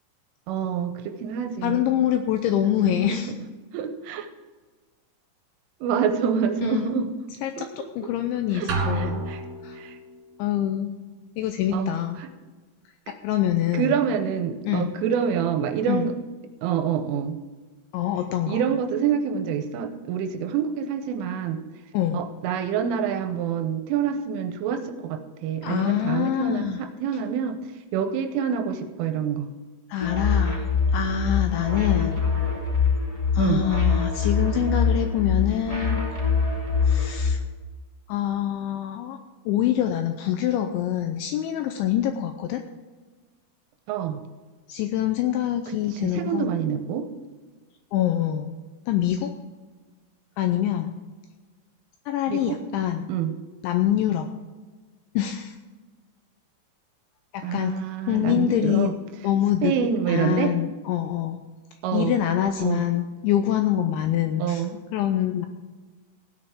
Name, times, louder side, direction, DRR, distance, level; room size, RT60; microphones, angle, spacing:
voice 1, 0.5-1.8 2.9-3.3 3.7-4.3 5.8-7.1 7.6-8.1 8.5-9.4 9.8-10.0 11.7-12.3 13.7-16.2 16.6-17.4 18.5-21.6 22.1-29.5 33.4-33.6 43.9-44.2 45.9-47.1 52.3-52.6 53.1-53.3 57.4-58.9 59.6-60.6 61.8-62.2 62.6-62.8 64.4-64.8, right 8 dB, 80° right, 8 dB, 3.2 m, -27 dB
voice 2, 1.6-3.3 6.6-7.1 7.4-7.7 8.0-9.2 9.6-9.8 10.4-10.9 11.4-12.2 13.2-14.0 14.7-14.9 15.9-16.1 17.9-18.6 21.9-22.2 25.6-26.8 29.9-30.7 30.9-32.2 33.3-36.0 36.9-37.4 38.1-39.2 39.5-42.6 44.7-46.5 47.9-48.5 48.9-49.3 50.4-50.9 52.1-53.1 53.6-54.3 55.2-55.6 57.3-57.7 58.1-58.9 59.2-59.7 60.1-61.4 61.9-65.5, left 11 dB, 80° left, 6 dB, 2.7 m, -25 dB
sound 1, 8.7-10.1, right 3 dB, 60° right, 3.1 m, -29 dB
sound 2, 30.0-37.3, left 5 dB, 10° left, 2.2 m, -24 dB
16.0 x 9.7 x 3.6 m, 1.3 s
omnidirectional pair, 5.9 m